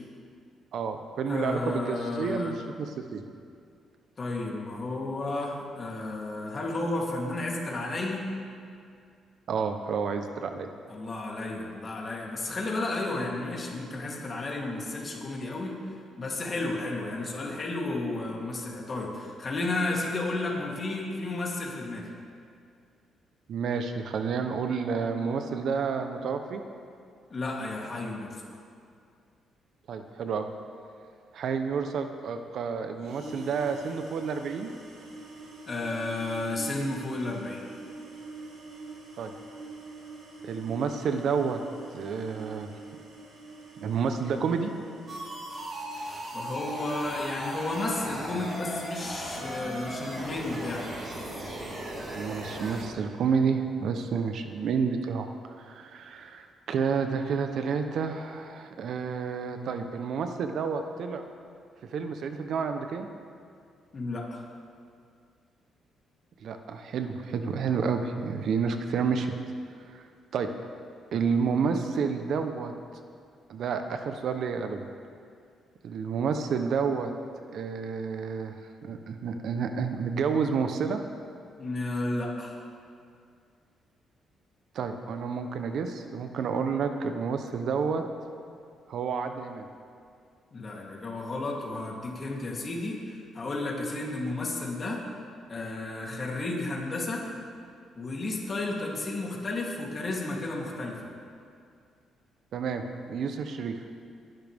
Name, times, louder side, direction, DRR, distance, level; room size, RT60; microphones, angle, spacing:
voice 1, 0.7-3.2 9.5-10.7 23.5-26.6 29.9-30.5 31.3-34.7 39.2-39.3 40.4-41.6 41.9-42.7 43.8-44.7 52.1-55.3 55.6-61.2 61.9-63.1 66.4-69.3 69.9-70.0 70.3-70.5 71.1-72.7 73.5-74.9 75.8-77.1 77.5-78.6 78.8-81.0 84.7-88.0 88.9-89.6 93.9-94.0 102.5-103.8, right 6 dB, 65° right, 7 dB, 1.0 m, -30 dB
voice 2, 1.3-2.6 4.2-8.2 10.9-15.8 16.2-22.1 27.3-28.3 35.7-37.6 46.3-51.0 63.9-64.4 81.6-82.6 90.5-95.0 95.5-97.3 97.9-101.1, left 2 dB, 35° left, -2 dB, 3.3 m, -32 dB
sound 1, 33.0-46.9, right 2 dB, 85° right, 3.7 m, -45 dB
sound 2, 45.1-52.9, right 1 dB, 45° right, 4.1 m, -37 dB
21.0 x 11.5 x 3.6 m, 2.3 s
cardioid pair, 90°, 0 cm